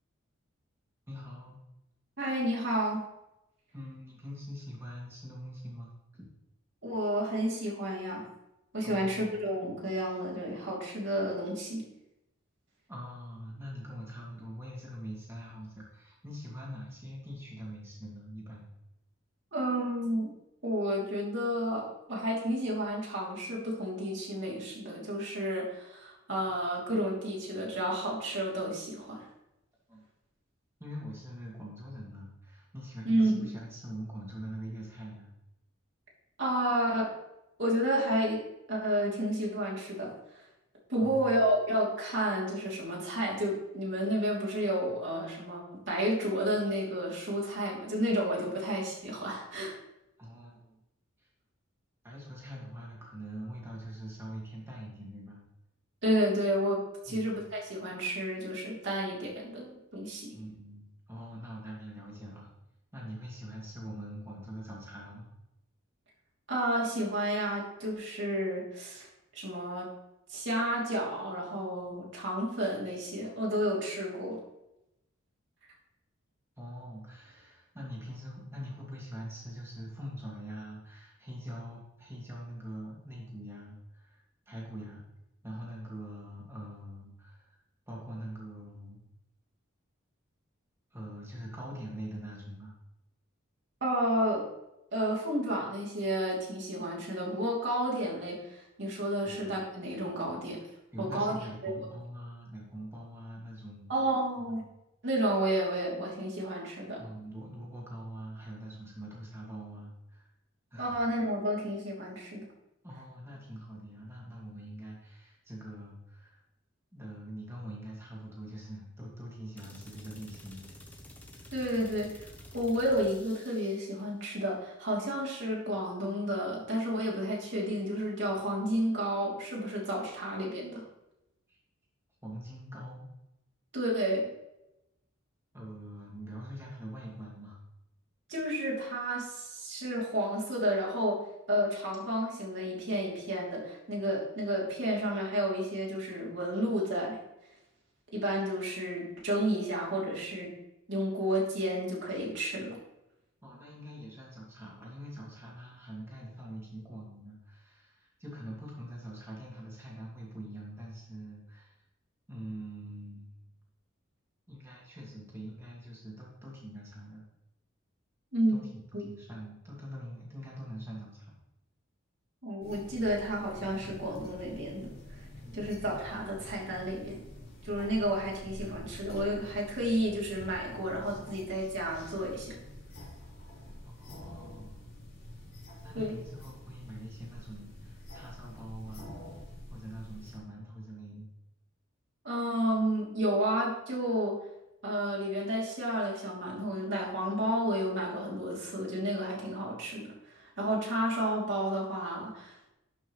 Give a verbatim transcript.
你好，嗨，你好，嗯，你平时喜欢吃东西吗？我很喜欢呀，我喜欢吃各哦，种各样的，对，好吃的东西。啊，那你跟我差不多，我也是个美食爱好者。你喜欢哪些地区的美食呢？一般？嗯，我觉得我还挺喜欢尝试不同地区美食的，就是呃各种地区的，只要好吃我都喜欢。哦，因为我是广州人嘛，你喜欢你喜不喜嗯，欢吃我们广州的那个粤菜呢？啊、我觉得还呃挺喜欢吃的，不过我要哦，要看就是什么菜，就你们那边不是有呃什么白灼的那个蔬菜吗？就那种我就不太喜欢。哦，白灼菜的话，可能味道就是稍微偏淡一点，对吧？对对对，我其实不嗯太喜欢吃就是淡一点的东西。嗯，哦，那我大概了解了。那你会喜欢吃我们广州的早茶吗？啊，喜欢呀，就是什么虾饺，然后肠粉那些我都有吃过。哦，那你平时那你会不会喜欢吃就是凤爪呀、黑椒黑椒那个肋骨呀、排骨呀，然后那个呃，包括那个呃，就是糕点类的那种啊。呃呃，凤爪那些挺喜欢吃的，不过糕点类，你说的是大概哪种糕点呀？比如那我糕点种奶黄类我包啊、奶黄包啊那种，哦，嗯那种我也我也我挺喜欢吃的，嗯，萝萝卜糕啊，还有那种什么豆沙包啊。哦，那种我都挺喜欢吃的。哦，那挺好的呀。那那我们应该这个，呃，你跟我应该差不多，就是都都挺喜欢吃这个类型的。对对对，我我有一个特别喜欢吃的，好像是广东的，但是我也不太确定，就是叫黄金糕，是不是早茶里边的？黄金糕，对，呃，你描述一下它的外观嘛。就是它是黄色的，然后呃长方形的一片一片的，那个那个片上面还有一些就是纹路在，一般就是蒸一下或者是用锅煎就可以吃了。哦，那应该也算早茶吧，因为早茶它涵盖的范围挺广的，就可能不同的早茶店它的菜单会不一样，但是，嗯，应该确实对，应该就是都都挺那啥的，都嗯。挺都挺算，都都都应该应该都能算早茶。我我记得它好像是广东那边的，就是早茶的菜单里边，就是那个我还挺喜欢吃的，我有还特意就是买过，然后自己在家做一下。哦，那你对，平时会不会买一些那种叉烧包啊，或者那种小馒头之类的？嗯，有啊，就呃里边带馅儿的小馒头，奶黄包我有买过很多次，我觉得那个还挺好吃的。然后叉烧包的话。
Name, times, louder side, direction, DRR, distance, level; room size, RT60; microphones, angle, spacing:
voice 1, 1.1-1.6 3.7-6.3 8.8-9.4 12.9-18.7 29.9-30.0 30.8-35.3 40.9-41.3 50.2-50.8 51.2-51.3 52.0-55.4 57.1-57.4 60.3-62.5 62.9-65.3 76.6-85.0 85.4-87.6 87.9-89.1 90.9-92.7 99.2-99.4 100.9-103.9 104.4-104.5 107.0-110.3 110.7-110.9 112.8-116.4 116.9-120.7 131.5-131.6 132.2-133.1 135.5-137.6 153.4-161.8 162.3-163.4 164.5-167.2 168.5-171.3 175.4-175.7 183.9-184.8 185.8-189.2 189.7-191.3, equal, 10° right, -4 dB, 2.5 m, -44 dB
voice 2, 2.2-3.0 6.8-8.3 8.7-11.8 19.5-20.3 20.6-29.2 33.0-33.5 36.4-37.1 37.6-40.4 40.9-49.8 56.0-60.4 66.5-69.9 70.3-74.4 93.8-94.5 94.9-100.6 101.0-101.3 101.6-101.9 103.9-104.6 105.0-107.0 110.8-112.5 121.5-122.3 122.5-130.9 133.7-134.3 138.3-147.2 148.1-150.5 150.9-152.8 168.3-168.6 168.9-169.1 172.4-175.2 175.5-177.2 177.6-182.6 185.9-186.1 192.2-194.4 194.8-202.7, equal, 60° right, -4 dB, 3.1 m, -31 dB
sound 1, 119.6-124.0, left 1 dB, 10° left, 1.0 m, -51 dB
sound 2, 172.6-190.4, left 1 dB, 45° left, 3.3 m, -47 dB
12.0 x 6.2 x 3.2 m, 0.88 s
head